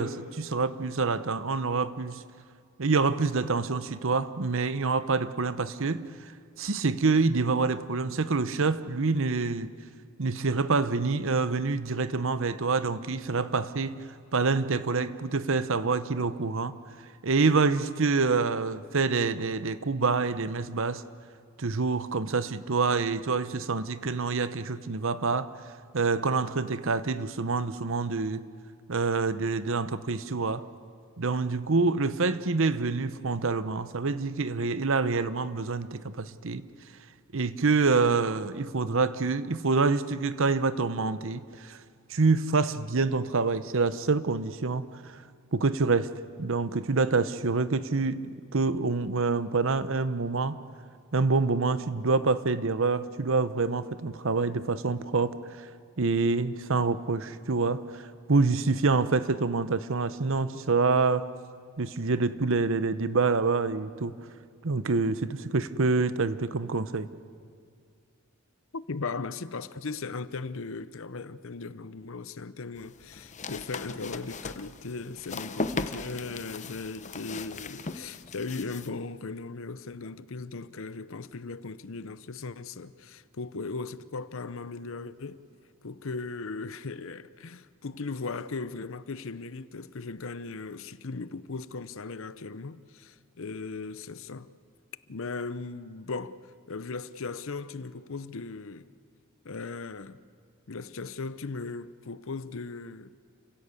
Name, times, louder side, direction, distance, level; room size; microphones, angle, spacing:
voice 1, 0.0-2.2 2.8-6.1 6.6-9.7 10.2-14.0 14.3-16.8 17.2-21.0 21.6-25.5 25.9-28.4 28.9-30.7 31.2-36.6 37.3-41.8 42.1-45.2 45.5-46.1 46.4-48.2 48.5-50.6 51.1-55.7 56.0-61.3 61.8-64.1 64.6-67.1, right 4 dB, 65° right, 0.8 m, -26 dB
voice 2, 68.7-85.4 85.8-94.5 95.1-98.9 99.4-100.2 100.7-103.1, left 4 dB, 65° left, 0.7 m, -38 dB
sound 1, 72.8-78.9, left 3 dB, 35° left, 0.8 m, -38 dB
29.5 x 16.5 x 8.3 m
head